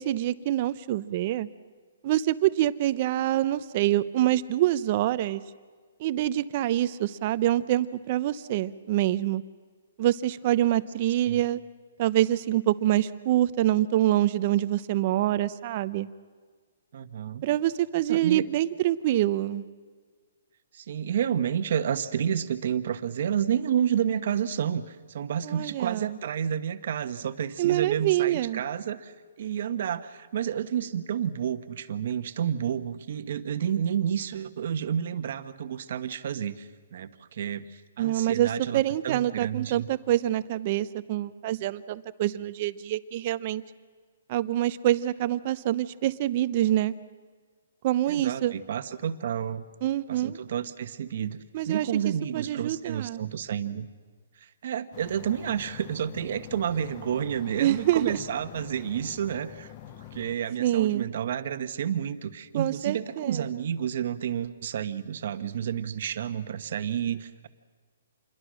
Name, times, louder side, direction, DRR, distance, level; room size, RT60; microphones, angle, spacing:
voice 1, 0.0-1.5 2.0-5.4 6.0-9.4 10.0-11.6 12.0-16.1 17.4-19.6 25.4-26.2 27.6-28.6 38.0-43.6 44.3-46.9 47.8-48.5 49.8-50.4 51.5-51.9 52.3-53.2 57.6-58.2 60.6-61.1 62.5-63.4, right 13 dB, 30° right, 15 dB, 0.7 m, -26 dB
voice 2, 16.9-17.4 18.1-18.4 20.7-39.9 48.1-49.7 50.1-53.9 54.4-59.7 60.1-67.5, right 9 dB, 50° right, 11 dB, 1.2 m, -30 dB
sound 1, 54.9-60.4, left 11 dB, 25° left, 0.9 m, -45 dB
27.5 x 22.0 x 6.3 m, 1.5 s
hypercardioid pair, 170°, 0 cm